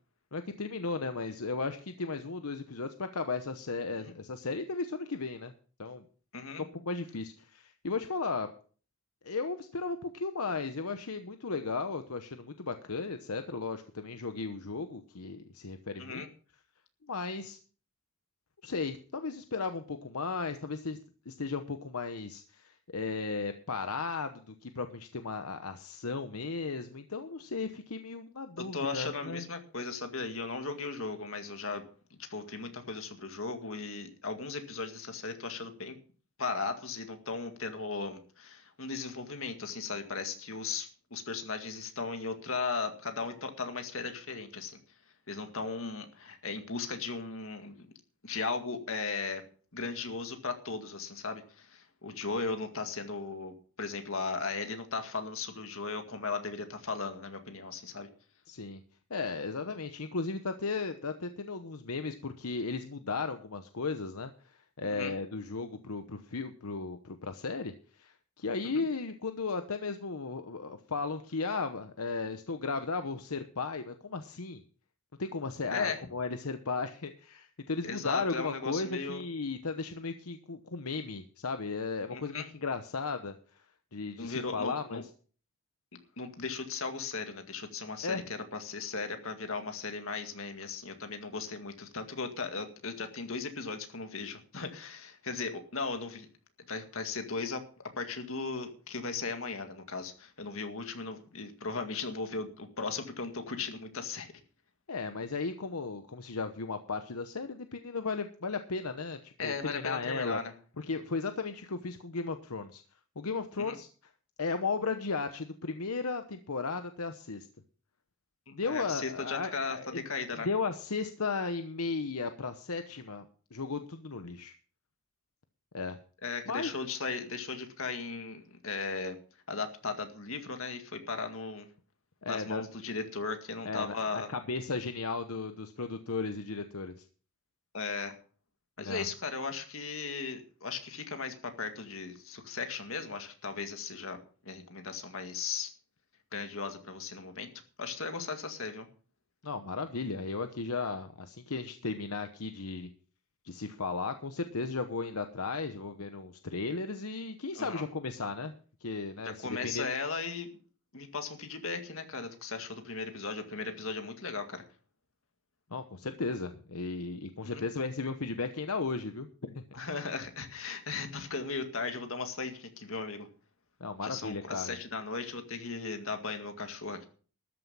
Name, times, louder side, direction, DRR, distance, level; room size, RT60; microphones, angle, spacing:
voice 1, 0.3-5.5 5.8-6.0 6.6-8.5 9.2-16.2 17.1-17.6 18.6-21.0 21.3-29.5 58.5-58.8 59.1-67.7 68.0-74.6 75.2-83.4 83.9-85.0 88.0-88.2 104.9-110.4 110.8-112.8 113.2-113.9 114.4-117.5 118.5-120.0 120.3-123.2 123.5-124.5 125.7-126.0 126.5-126.7 132.2-132.6 133.6-137.0 138.8-139.0 149.4-152.9 153.4-158.5 158.8-159.9 165.7-169.6 173.8-174.7, left 4 dB, 85° left, 8 dB, 1.0 m, -35 dB
voice 2, 6.3-6.6 16.0-16.3 28.6-31.8 32.3-36.0 36.4-44.8 45.3-47.9 48.2-49.4 49.7-58.1 64.8-65.1 68.7-68.8 75.7-76.0 77.8-79.2 82.1-82.5 84.2-85.0 86.2-88.2 88.5-96.3 96.7-97.6 98.0-104.3 109.4-110.5 113.6-113.8 118.5-120.5 126.2-129.2 129.5-131.7 132.3-134.3 137.7-138.2 138.8-144.2 144.4-145.7 146.3-147.5 147.8-148.9 157.6-157.8 159.2-160.5 160.9-164.7 167.4-167.6 169.7-173.3 174.0-177.1, left 4 dB, 65° left, 6 dB, 2.0 m, -37 dB
13.5 x 9.5 x 5.6 m, 0.40 s
head